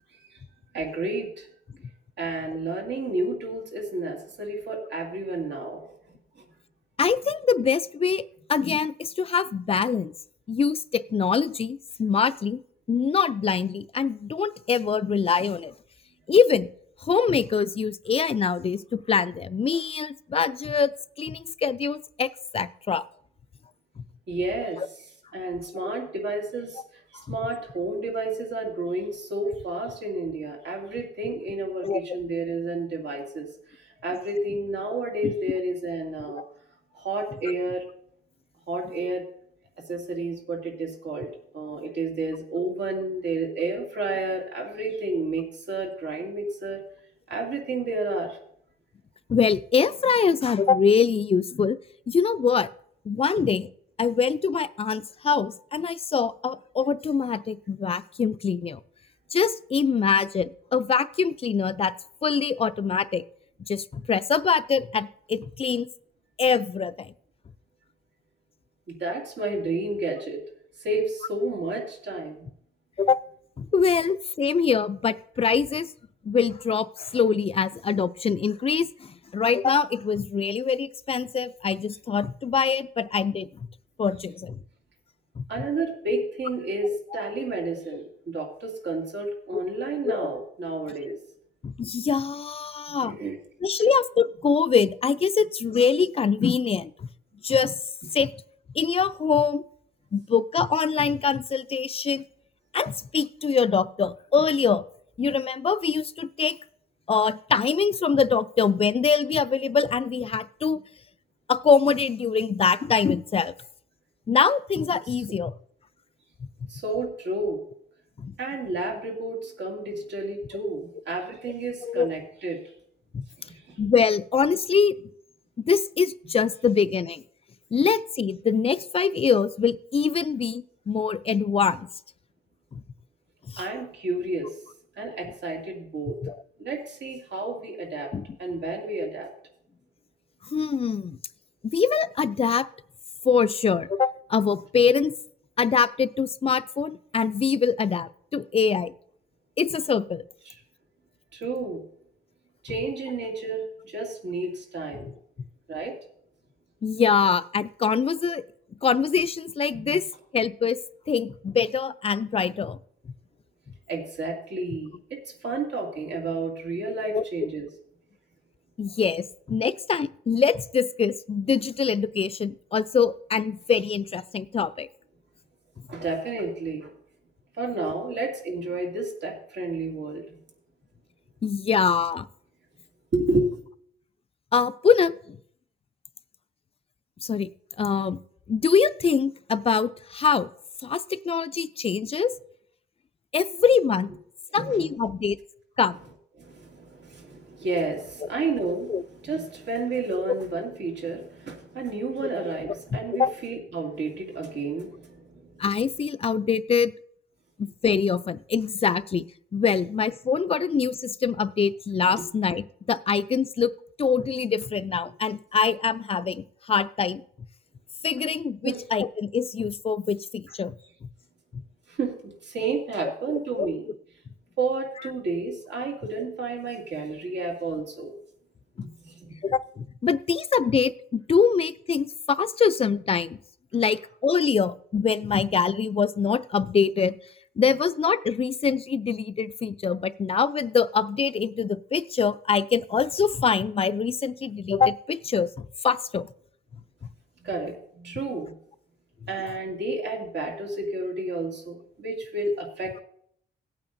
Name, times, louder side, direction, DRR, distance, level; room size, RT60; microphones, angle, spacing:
voice 1, 0.7-1.5 2.2-6.4 24.3-24.8 25.3-36.4 36.9-37.8 38.7-39.2 39.9-41.3 41.5-46.8 47.3-48.4 68.9-70.4 70.8-72.5 85.5-91.2 93.0-93.4 115.2-115.3 116.7-117.6 118.4-122.6 123.4-123.8 133.6-134.5 135.0-136.2 136.6-138.1 138.4-139.3 150.5-150.6 151.3-151.8 152.6-155.1 155.7-155.9 159.9-160.0 163.9-167.7 175.9-176.9 177.6-180.2 183.1-183.5 194.5-194.8 196.4-205.6 212.2-212.3 218.6-218.8 221.9-223.8 224.6-228.1 229.1-229.2 247.4-248.5 249.3-253.0, right 2 dB, 80° right, 0 dB, 2.4 m, -31 dB
voice 2, 7.0-8.2 8.5-10.1 10.5-12.6 12.9-15.7 16.3-16.7 17.1-20.9 21.2-23.0 25.8-25.9 31.8-32.0 35.2-35.3 49.3-51.8 52.1-52.7 53.1-53.7 54.0-58.8 59.3-61.9 62.2-63.2 63.6-65.9 66.4-67.1 73.0-73.2 73.6-75.9 76.2-78.9 79.3-83.5 84.0-84.6 85.4-85.5 90.0-90.3 91.6-93.2 93.6-96.9 97.4-97.8 98.1-98.3 98.8-99.6 100.1-102.2 102.7-104.8 105.2-106.6 107.1-110.8 111.5-113.5 114.3-115.5 118.2-118.3 121.8-122.1 123.1-123.2 123.8-124.9 125.7-127.2 127.7-131.9 132.7-132.8 133.5-133.6 136.2-136.4 138.1-138.2 140.5-141.2 141.7-142.7 143.2-145.2 145.6-148.9 149.6-150.2 156.8-158.4 158.8-160.0 160.3-160.8 161.1-162.8 167.1-167.2 168.8-174.9 181.4-182.3 184.5-185.4 187.2-187.5 187.8-188.2 188.5-190.5 190.8-192.3 193.3-194.1 194.5-195.4 195.8-196.0 198.9-199.0 202.4-202.5 203.2-203.3 205.6-206.9 207.6-209.2 209.5-213.7 214.0-217.2 218.0-220.7 221.5-221.6 223.6-223.7 228.8-228.9 229.4-233.4 233.7-237.2 237.6-246.3, left 6 dB, 35° left, 14 dB, 0.4 m, -24 dB
18.0 x 8.8 x 2.6 m, 0.65 s
cardioid pair, 110°, 18 cm